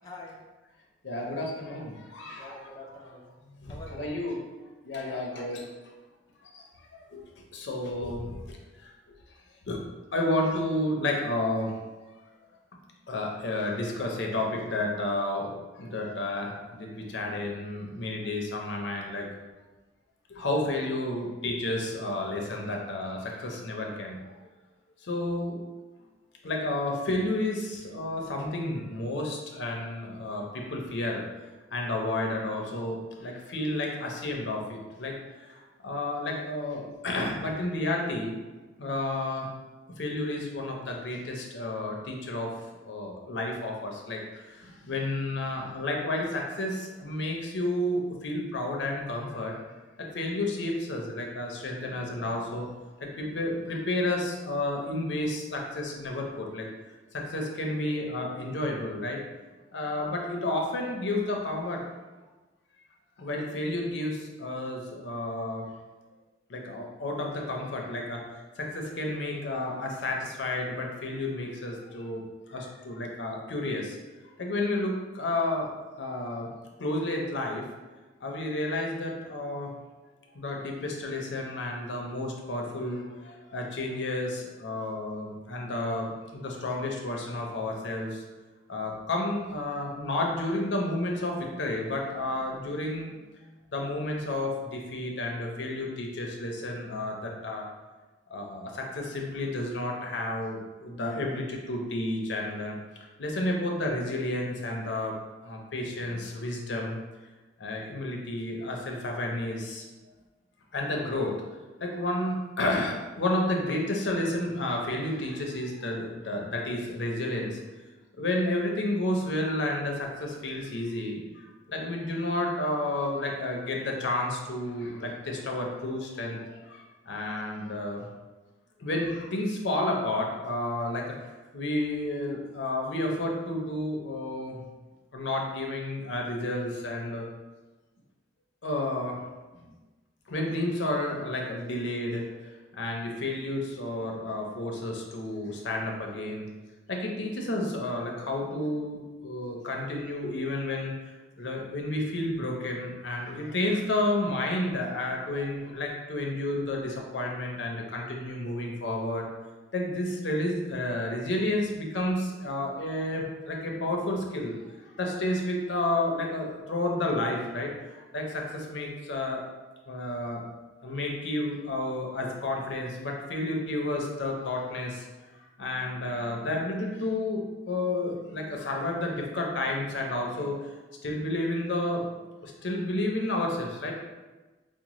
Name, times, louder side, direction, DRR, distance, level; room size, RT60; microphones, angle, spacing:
voice 1, 0.0-0.4 2.4-3.3 3.7-4.1 5.0-5.6, left 2 dB, 20° left, -2 dB, 0.4 m, -46 dB
voice 2, 1.0-2.6 3.6-4.4 4.8-5.6 6.5-6.7 6.9-7.2 7.5-8.9 9.7-9.8 10.1-11.7 13.1-19.3 20.3-24.3 25.0-25.6 26.4-38.3 38.8-39.5 40.0-42.5 42.8-49.5 50.1-52.7 53.0-56.7 57.1-59.2 59.7-61.8 63.2-65.7 66.5-72.2 72.5-74.0 74.4-75.7 76.0-76.5 76.8-77.6 78.2-79.8 80.3-88.2 88.7-93.1 93.7-97.7 98.3-102.8 103.2-105.2 105.4-107.0 107.6-109.8 110.7-111.4 111.8-117.6 118.2-128.1 128.8-134.6 135.1-137.2 138.6-139.2 139.5-139.7 140.3-146.5 146.9-150.9 151.4-159.3 159.7-164.5 165.0-169.4 169.9-170.4 170.8-175.1 175.6-182.1 182.4-183.9, left 1 dB, 80° left, 0 dB, 0.6 m, -31 dB
5.0 x 2.1 x 3.0 m, 1.2 s
head